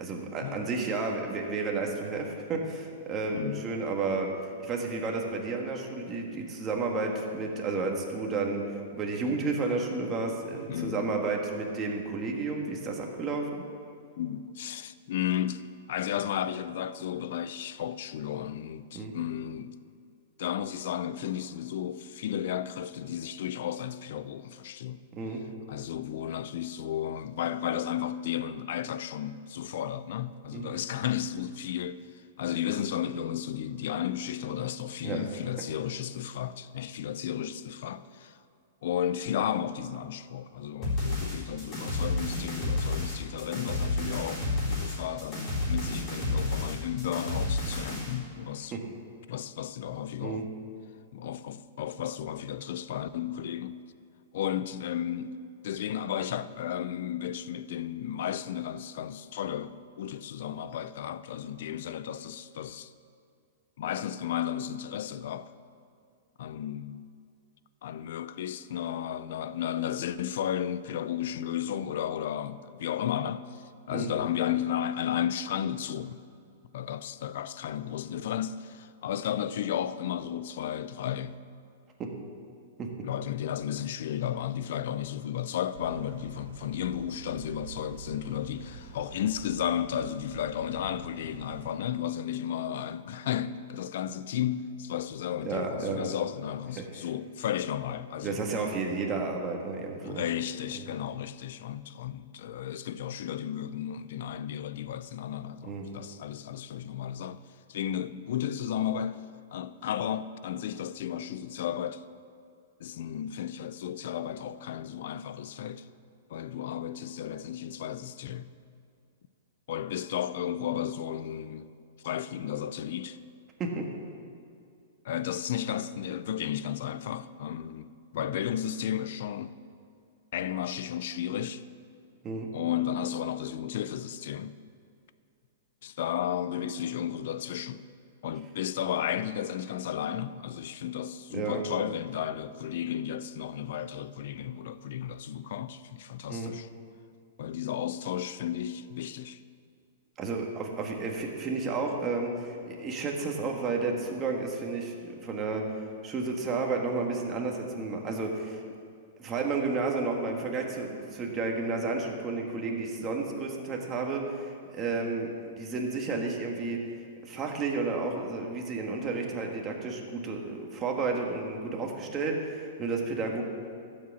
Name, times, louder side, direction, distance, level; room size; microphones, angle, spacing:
voice 1, 0.0-4.3 4.6-13.5 18.9-19.1 25.1-25.4 30.5-30.7 35.0-35.2 48.7-48.8 50.2-50.4 73.9-74.1 82.0-82.1 82.8-82.9 95.4-96.0 98.2-100.2 105.6-105.8 123.6-123.9 132.2-132.5 141.3-141.6 146.3-146.5 150.2-158.6 159.2-166.8 167.2-173.4, right 3 dB, 20° right, 1.5 m, -32 dB
voice 2, 10.7-11.1 14.2-19.7 20.4-25.0 25.7-38.4 38.8-48.8 49.3-50.4 51.1-53.8 54.3-55.3 55.6-62.9 63.8-65.5 66.4-67.1 67.8-76.2 76.7-81.4 83.0-98.4 100.0-107.4 107.7-109.2 109.5-112.0 112.8-115.9 116.3-118.5 119.7-121.7 122.0-123.2 125.0-129.6 130.3-131.6 132.5-134.6 135.8-137.8 138.2-146.7 147.4-149.4, left 10 dB, 55° left, 0.5 m, -33 dB
sound 1, 40.8-48.1, left 2 dB, 20° left, 4.0 m, -30 dB
sound 2, 85.7-91.7, right 5 dB, 90° right, 2.3 m, -46 dB
13.5 x 7.7 x 7.2 m
hypercardioid pair, 165°, 0 cm